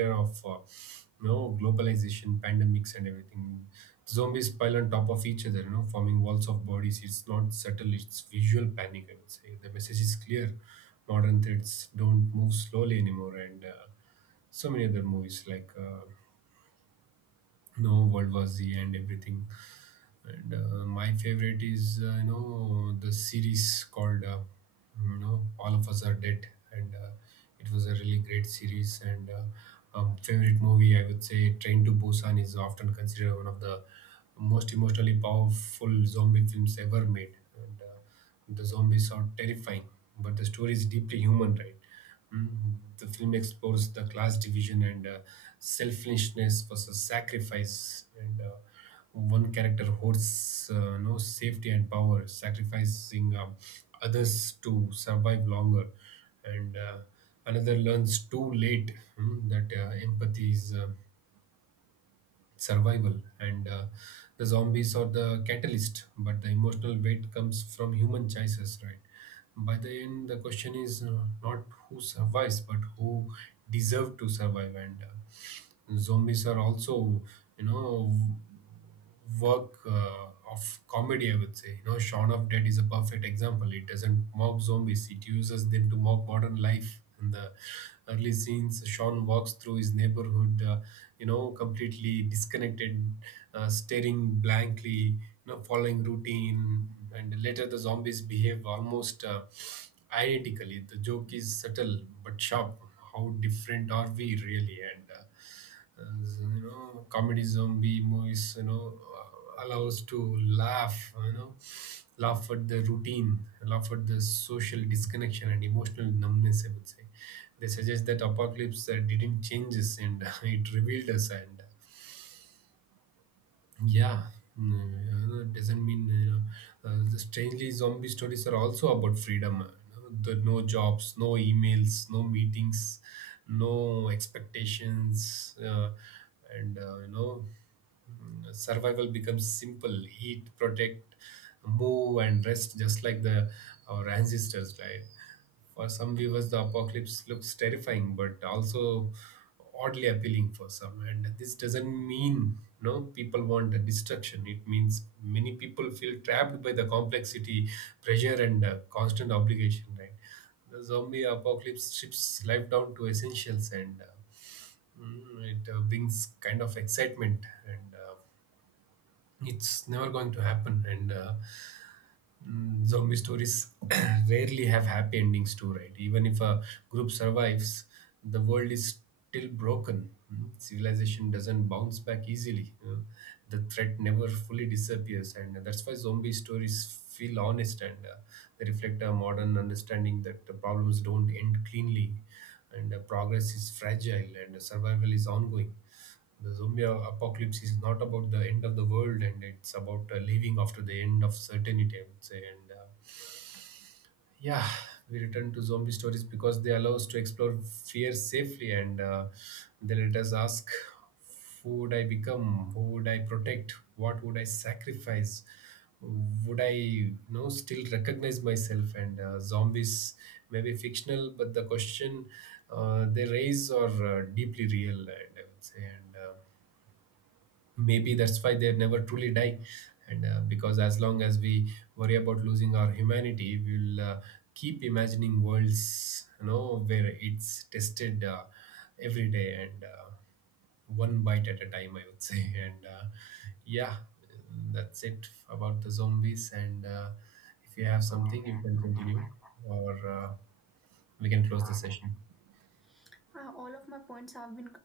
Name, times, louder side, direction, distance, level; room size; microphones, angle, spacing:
voice 1, 0.0-13.9 14.5-16.1 17.7-24.5 24.9-37.3 37.5-39.9 40.2-57.0 57.5-61.0 62.6-78.9 79.2-122.6 123.8-137.5 138.1-145.4 145.8-168.2 169.4-172.1 172.4-179.0 179.3-204.0 204.4-211.1 211.4-226.4 227.8-240.2 240.9-244.0 244.3-249.3 249.6-250.4 251.2-252.1, right 9 dB, 60° right, 0.6 m, -31 dB
voice 2, 248.1-249.5 251.5-252.0 252.8-254.8, right 1 dB, ahead, 0.7 m, -49 dB
3.5 x 2.6 x 3.1 m
cardioid pair, 75°, 39 cm